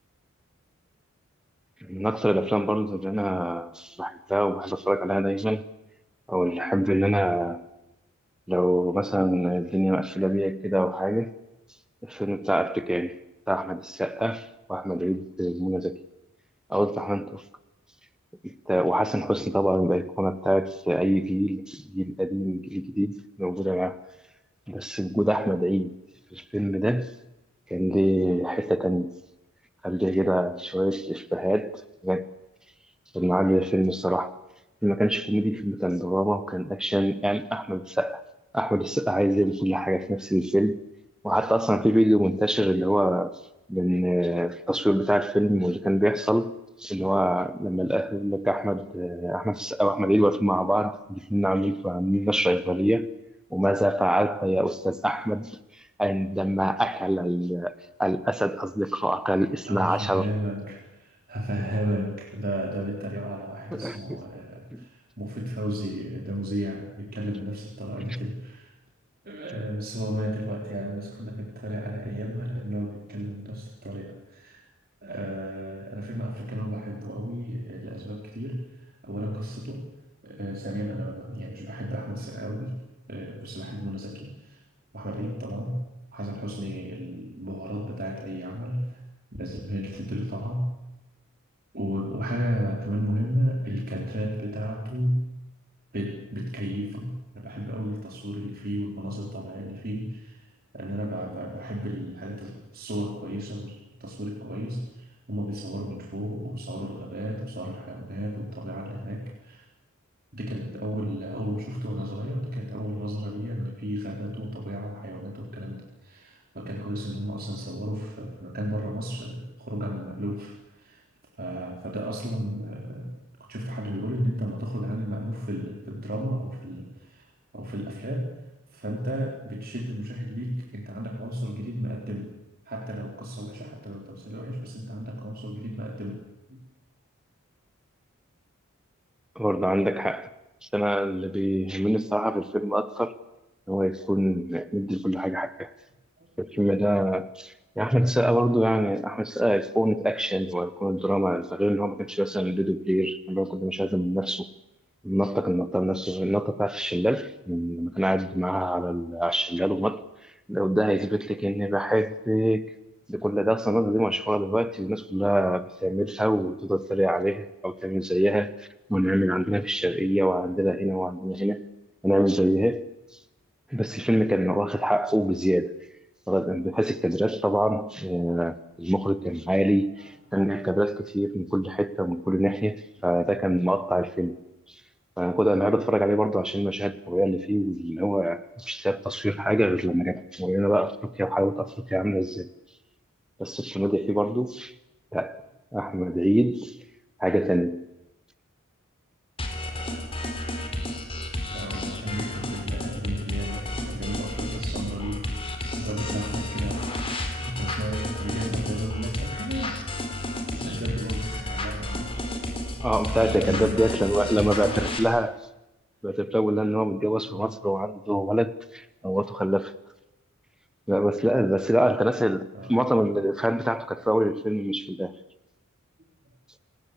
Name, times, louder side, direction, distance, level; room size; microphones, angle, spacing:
voice 1, 1.8-5.6 6.3-7.7 8.5-11.3 12.0-13.2 13.5-16.0 16.7-17.4 18.4-24.0 24.7-26.0 26.3-27.2 27.7-29.1 29.8-32.2 33.1-34.4 34.8-38.2 38.5-40.8 41.2-43.4 43.7-46.5 46.8-53.1 53.5-55.6 56.0-60.3 63.7-64.0 64.7-64.8 139.4-140.3 140.6-143.1 143.7-145.7 146.4-154.5 155.0-160.0 160.5-162.7 163.1-171.6 172.0-172.9 173.7-175.7 176.3-184.4 185.2-192.5 193.4-194.7 195.1-195.4 195.7-196.8 197.2-197.9 212.3-212.4 212.8-215.4 216.0-219.7 220.9-225.1, equal, 5° right, 0.8 m, -25 dB
voice 2, 59.7-68.7 69.2-74.7 75.0-79.9 80.2-82.8 83.1-84.6 84.9-85.8 86.1-89.0 89.3-90.7 91.7-95.3 95.9-109.7 110.3-121.0 121.4-123.1 123.4-128.3 128.7-132.3 132.7-136.2 136.5-136.6 146.2-146.6 179.9-180.1 183.2-183.4 201.5-205.5 205.8-209.8 210.0-212.3 212.7-212.9 213.1-214.9 217.3-217.5 222.5-222.8, equal, 45° right, 4.1 m, -33 dB
sound 1, 199.4-215.0, left 1 dB, 25° left, 4.2 m, -31 dB
30.0 x 18.0 x 8.4 m
head